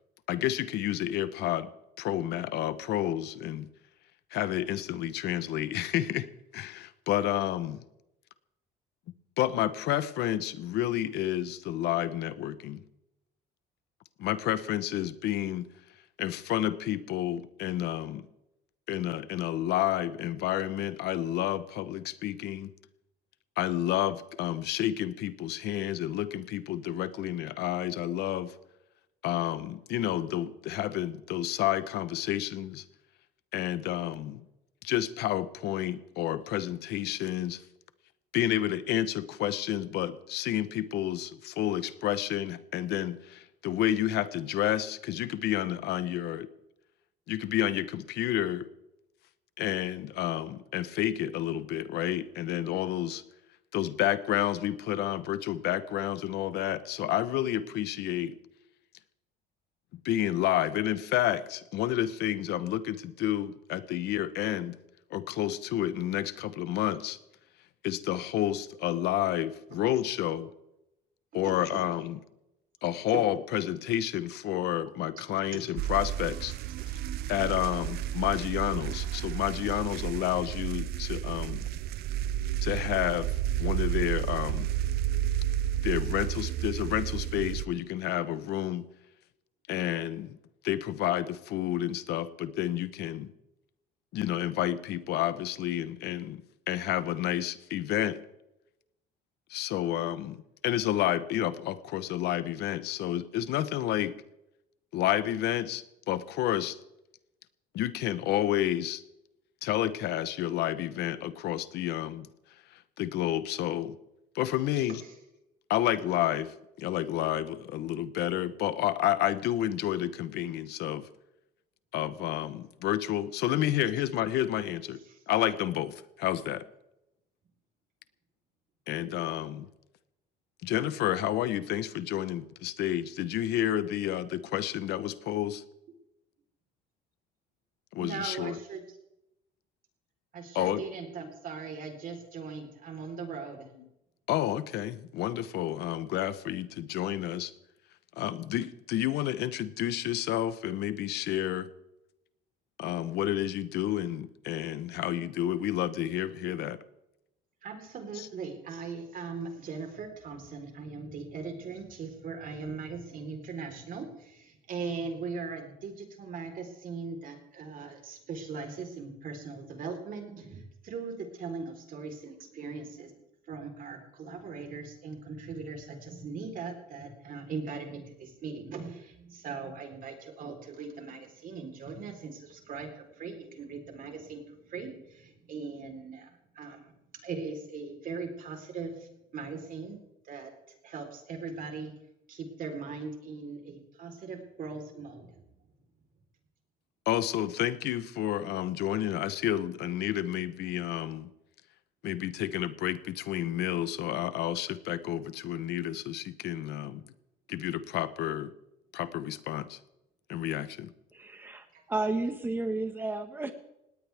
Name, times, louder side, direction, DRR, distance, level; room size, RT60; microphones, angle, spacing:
voice 1, 0.3-1.7 2.0-3.7 4.3-7.8 9.4-12.8 14.2-15.7 16.2-18.2 18.9-22.7 23.6-28.5 29.2-32.8 33.5-34.4 34.8-37.6 38.3-46.5 47.3-48.7 49.6-53.2 53.7-58.4 60.0-64.8 65.1-67.2 67.8-70.5 71.3-72.2 72.8-76.5 77.3-81.7 82.6-84.7 85.8-88.9 89.7-90.4 90.6-93.3 94.1-96.4 96.7-98.2 99.5-104.1 104.9-106.8 107.7-109.0 109.6-112.3 113.0-114.0 114.3-115.0 115.7-121.1 121.9-125.0 125.3-126.7 128.9-129.7 130.6-135.6 137.9-138.6 140.5-140.8 144.3-147.5 148.2-151.7 152.8-156.8 158.2-158.3 197.1-201.3 202.0-207.0 207.5-208.5 208.9-209.8 210.3-210.9, left 12 dB, 80° left, 14 dB, 1.0 m, -30 dB
voice 2, 71.4-71.8 73.1-73.2 114.9-115.1 125.1-125.2 138.0-138.8 140.3-143.7 157.6-173.1 173.5-186.3 186.5-186.9 187.2-190.0 190.2-190.5 190.8-191.9 192.3-195.6 211.7-211.8, right 4 dB, 55° right, 4 dB, 4.0 m, -40 dB
sound 1, 75.8-87.7, right 12 dB, 70° right, 0.5 m, -31 dB
voice 3, 211.1-213.5, right 2 dB, 10° right, 7 dB, 1.6 m, -32 dB
19.0 x 18.0 x 3.5 m, 0.87 s
cardioid pair, 110°, 17 cm